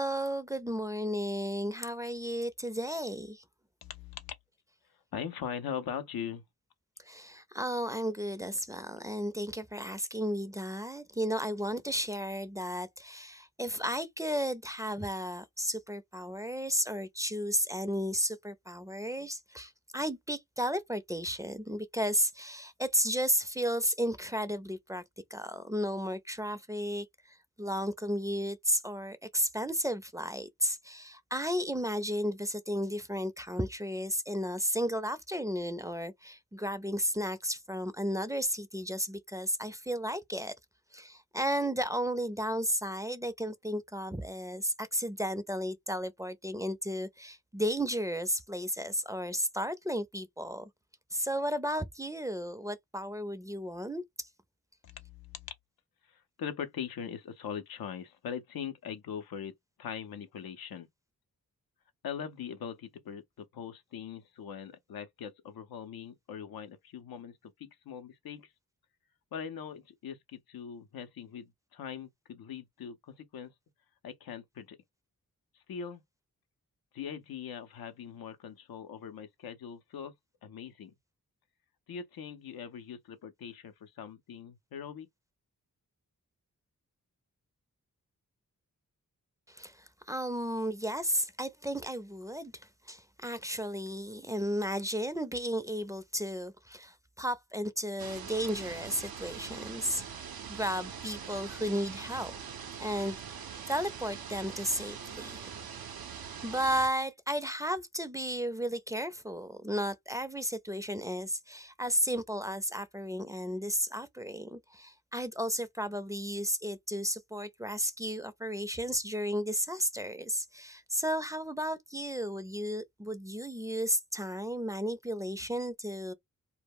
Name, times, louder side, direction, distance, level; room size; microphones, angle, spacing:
voice 1, 0.0-3.4 7.0-25.0 25.3-40.5 40.9-50.7 51.1-54.3 89.5-102.5 102.8-105.8 106.1-126.1, equal, 10° right, 0.4 m, -33 dB
voice 2, 3.8-4.3 5.1-6.4 54.8-55.5 56.1-60.9 62.0-68.5 69.3-73.5 74.0-74.8 75.5-76.0 76.9-80.1 80.4-80.9 81.9-85.1, left 8 dB, 85° left, 0.5 m, -41 dB
sound 1, 98.0-106.9, right 7 dB, 80° right, 0.6 m, -43 dB
2.1 x 2.0 x 3.4 m
cardioid pair, 45°, 35 cm